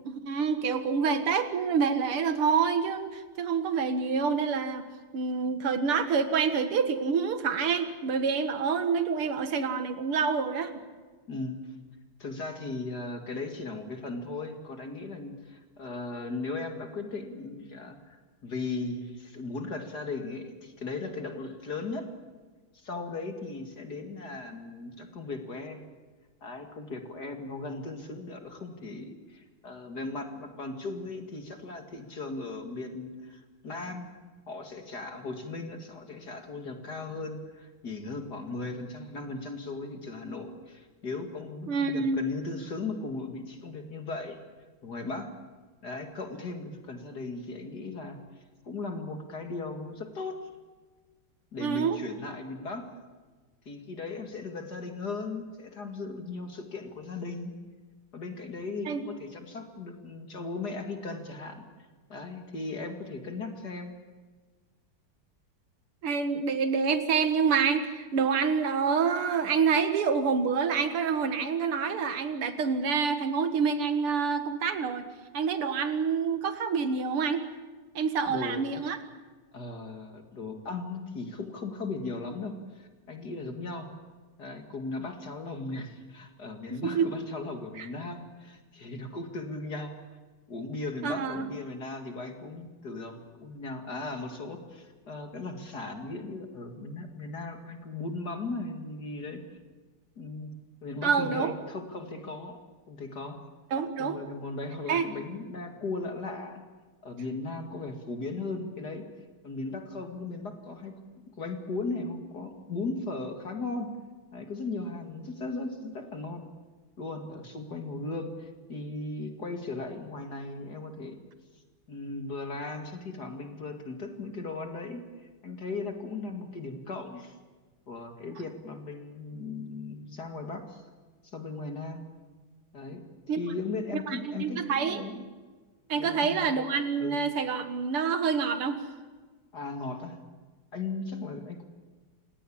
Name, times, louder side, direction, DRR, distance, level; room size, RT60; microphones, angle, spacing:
voice 1, 0.0-4.8 5.1-10.7 41.7-42.2 51.6-52.0 58.9-59.1 66.0-75.0 75.3-77.4 78.0-79.0 86.8-87.1 87.8-87.9 91.0-91.5 101.0-101.5 103.7-104.2 104.9-105.1 133.3-133.4 134.1-135.1 135.9-138.8, right 6 dB, 90° right, 10 dB, 2.5 m, -27 dB
voice 2, 11.3-11.6 12.2-22.1 22.7-25.8 26.4-34.1 34.5-44.4 44.8-45.3 45.8-50.4 51.5-52.9 53.7-57.5 58.1-61.7 62.1-63.9 78.3-78.6 79.5-83.9 84.4-89.9 90.5-99.4 100.2-100.5 100.8-102.6 102.9-103.4 104.0-106.6 107.0-109.1 109.4-110.9 111.4-113.9 114.3-116.4 117.0-121.2 121.9-127.4 127.9-130.8 131.2-132.0 132.7-133.0 133.4-135.3 136.0-136.5 137.0-137.2 139.5-140.2 140.7-141.6, left 3 dB, 50° left, 5 dB, 2.7 m, -37 dB
29.5 x 17.5 x 8.7 m, 1.4 s
omnidirectional pair, 2.3 m